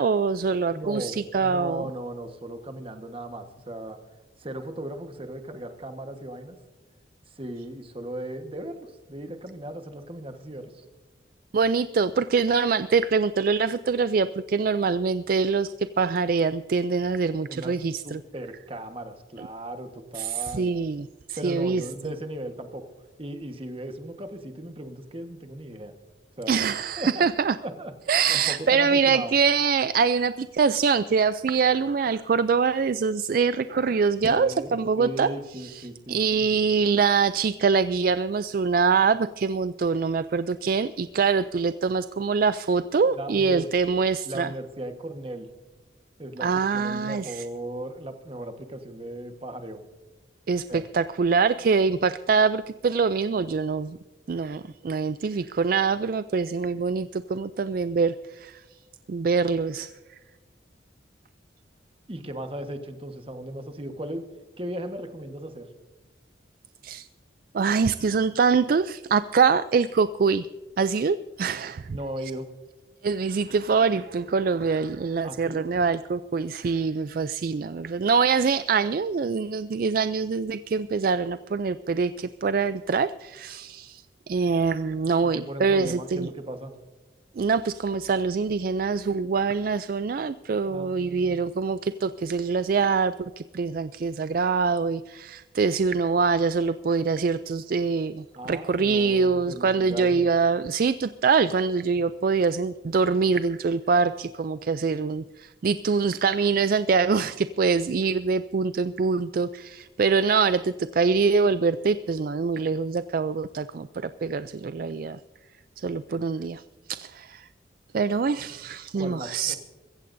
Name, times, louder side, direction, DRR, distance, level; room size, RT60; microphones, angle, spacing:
voice 1, 0.0-1.9 11.5-18.2 19.4-19.5 20.2-21.8 26.5-27.6 28.1-35.3 35.6-35.8 36.1-44.5 46.4-47.4 50.5-54.0 54.3-58.6 59.1-59.9 66.8-67.1 67.5-70.5 70.8-72.0 73.0-86.3 87.4-115.2 115.8-116.6 116.9-117.5 117.9-119.6, right 5 dB, 50° right, 13 dB, 0.3 m, -24 dB
voice 2, 0.6-4.0 4.4-6.6 7.2-10.8 17.5-20.8 21.4-22.9 23.2-25.9 26.4-26.6 27.0-27.2 27.6-27.9 28.3-29.4 34.2-36.5 43.1-43.7 44.2-45.5 46.2-46.5 46.7-49.8 50.7-50.9 62.1-64.3 64.6-65.7 71.9-72.5 75.2-75.6 85.2-86.7 90.7-91.4 98.3-100.2 118.9-119.6, right 1 dB, 30° right, 6 dB, 1.3 m, -37 dB
23.5 x 15.5 x 2.6 m, 1.2 s
head